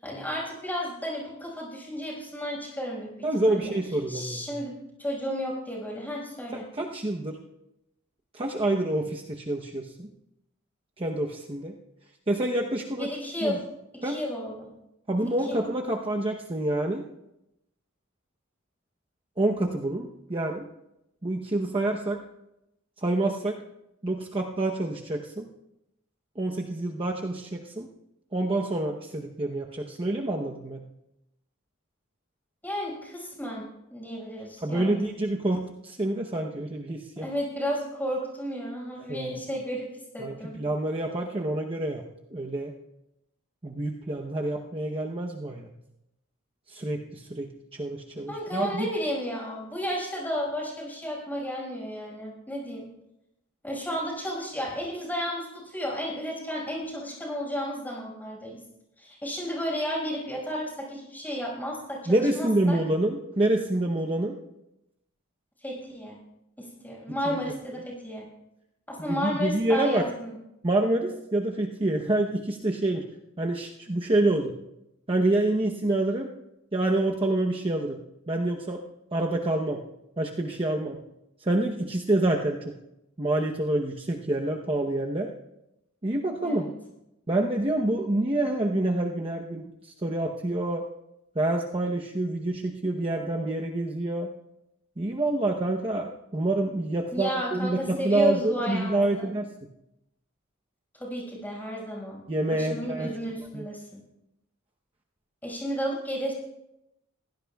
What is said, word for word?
Hani, artık biraz da, hani, bu kafa düşünce yapısından çıkarım büyük bir Ben sana bir ihtimalle. şey soracağım ya. Şimdi çocuğum yok diye böyle Heh, söyle. Ka kaç yıldır, kaç aydır o ofiste çalışıyorsun? Kendi ofisinde. Ya, sen yaklaşık bir olarak iki yıl. bu Heh. iki yıl oldu. Ha, bunun on iki yıl. katına katlanacaksın yani. on katı bunun. Yani bu iki yılı sayarsak, saymazsak dokuz kat daha çalışacaksın. on sekiz yıl daha çalışacaksın. Ondan sonra istediklerini yapacaksın. Öyle mi anladım ben? Yani kısmen diyebiliriz. Ha, böyle yani. deyince bir korkuttu seni de sanki öyle bir hissiyat. Evet, biraz korktum ya. Bir şey garip hissettim. Sanki planları yaparken ona göre yap. Öyle büyük planlar yapmaya gelmez bu hayat. Sürekli sürekli çalış çalış. Kanka ya ne bileyim ya. Bu yaşta da başka bir şey aklıma gelmiyor yani. Ne diyeyim? Yani şu anda çalış ya. Elimiz ayağımız tutuyor. En üretken, en çalışkan olacağımız zamanlardayız. E şimdi böyle yer verip yatarsak, hiçbir şey yapmazsak, çalışmazsak. Neresinde Muğla'nın? Neresinde Muğla'nın? Fethiye istiyorum. Marmaris ya da Fethiye. Aslında Marmaris daha yakın. Marmaris ya da Fethiye. Yani ikisi de şey. Hani bu şöyle olur. Yani ya en iyisini alırım, yani ortalama bir şey alırım. Ben de yoksa arada kalmam. Başka bir şey almam. Sen de ikisi de zaten çok maliyet olarak yüksek yerler, pahalı yerler. İyi bakalım. Evet. Ben de diyorum bu niye her gün her gün her gün story atıyor, reels paylaşıyor, video çekiyor, bir yerden bir yere geziyor. İyi vallahi kanka. Umarım yatılı ya, katılı ağzı bir davet edersin. Tabii ki de her zaman. Yemeğe, başımın gözümün üstündesin. Eşini de alıp gelir.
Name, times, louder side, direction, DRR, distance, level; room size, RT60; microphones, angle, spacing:
voice 1, 0.0-3.7 4.1-6.6 13.0-13.6 13.9-14.7 15.5-15.6 32.6-35.1 37.2-39.9 40.1-40.6 48.3-52.9 53.6-58.6 59.0-62.8 65.6-66.2 66.6-68.2 68.9-70.4 86.4-86.7 97.1-99.3 100.9-102.2 102.5-104.0 105.4-106.3, equal, 10° left, -3 dB, 5.5 m, -33 dB
voice 2, 3.2-4.6 6.7-7.4 8.3-10.1 11.0-11.7 12.3-13.1 13.4-13.6 14.0-14.2 15.1-17.0 19.4-20.7 21.2-22.2 23.0-23.6 24.0-25.5 26.4-27.9 28.3-30.8 34.6-37.3 39.1-39.4 40.2-42.0 42.3-42.7 43.6-45.7 46.7-48.9 62.1-64.4 67.2-67.4 69.1-70.0 70.6-73.0 73.4-74.5 75.1-76.3 76.7-78.0 78.3-78.8 79.1-79.8 80.2-81.0 81.4-82.7 83.2-85.3 86.0-86.7 87.3-90.9 91.3-94.3 95.0-99.5 102.3-103.1 103.5-103.6, right 2 dB, 25° right, 1 dB, 0.9 m, -27 dB
23.5 x 16.5 x 2.3 m, 0.86 s
head